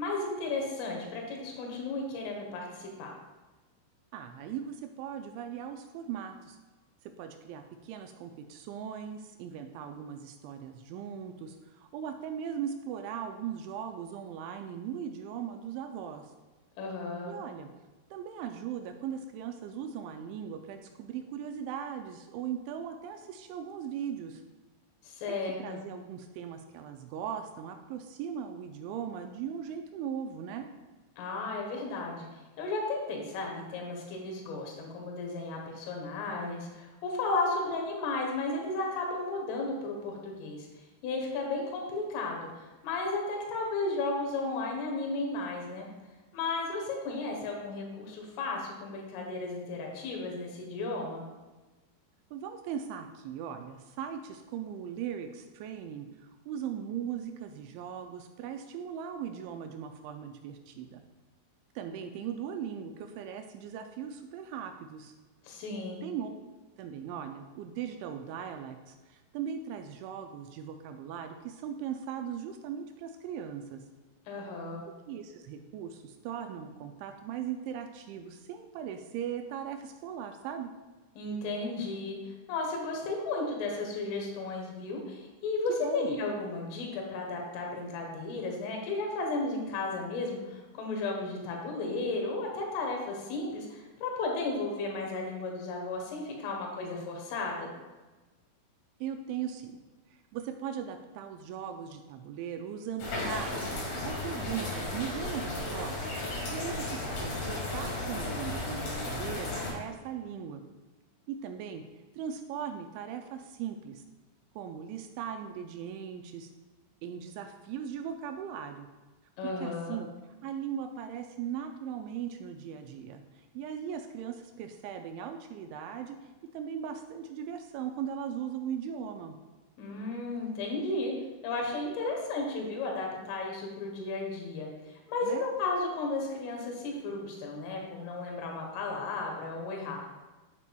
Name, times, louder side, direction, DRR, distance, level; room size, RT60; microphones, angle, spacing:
voice 1, 0.0-3.1 16.8-17.4 25.0-25.8 31.2-32.3 32.6-40.7 41.0-42.4 42.8-45.9 46.3-51.2 65.4-66.0 74.3-74.8 81.2-97.7 119.4-120.0 129.8-131.1 131.4-134.7 135.1-140.1, left 3 dB, 90° left, 0 dB, 3.8 m, -34 dB
voice 2, 4.1-6.6 7.0-16.3 17.3-17.7 18.1-24.4 25.6-30.7 52.3-61.0 61.8-65.1 66.0-66.3 66.8-73.8 75.1-80.7 85.8-86.1 99.0-99.8 100.1-106.1 106.5-110.6 111.3-114.0 114.6-116.5 117.0-118.9 119.4-120.1 120.4-129.4 135.2-135.5, right 8 dB, 85° right, 6 dB, 2.7 m, -39 dB
sound 1, 103.0-109.7, left 2 dB, 60° left, 1.7 m, -34 dB
8.8 x 8.2 x 2.3 m, 1.2 s
omnidirectional pair, 5.6 m